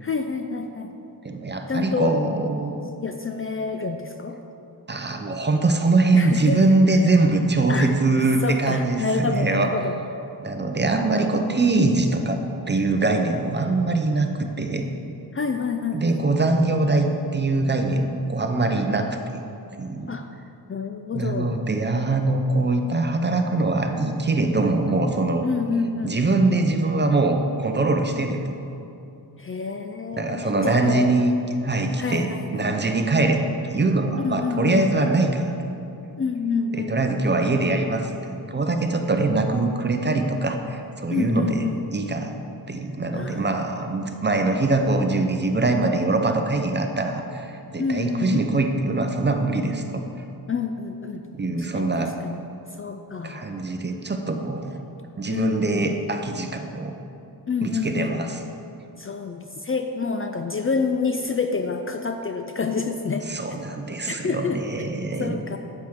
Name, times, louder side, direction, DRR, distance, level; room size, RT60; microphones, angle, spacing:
voice 1, 0.0-0.9 1.7-2.2 3.0-4.4 6.1-6.6 7.7-7.9 8.4-10.0 15.3-16.2 20.1-20.3 20.7-21.5 25.4-26.2 29.4-31.2 32.0-32.8 34.2-35.1 36.2-37.0 41.1-41.8 43.1-43.6 47.8-48.5 50.5-51.2 51.7-52.4 52.8-53.4 55.3-55.9 57.5-58.2 59.0-63.3 64.1-64.6 65.2-65.6, left 4 dB, 35° left, 5 dB, 0.4 m, -28 dB
voice 2, 1.2-2.9 4.9-9.7 10.4-12.4 12.7-14.8 15.9-19.4 19.8-20.1 21.1-25.5 26.0-28.6 30.2-31.3 31.6-35.7 36.8-41.6 41.9-42.4 42.7-50.0 51.3-52.1 53.2-54.8 55.2-57.0 57.6-58.4 63.3-65.4, right 2 dB, 25° right, 5 dB, 0.6 m, -23 dB
9.1 x 7.7 x 3.7 m, 2.8 s
wide cardioid pair, 90°, 41 cm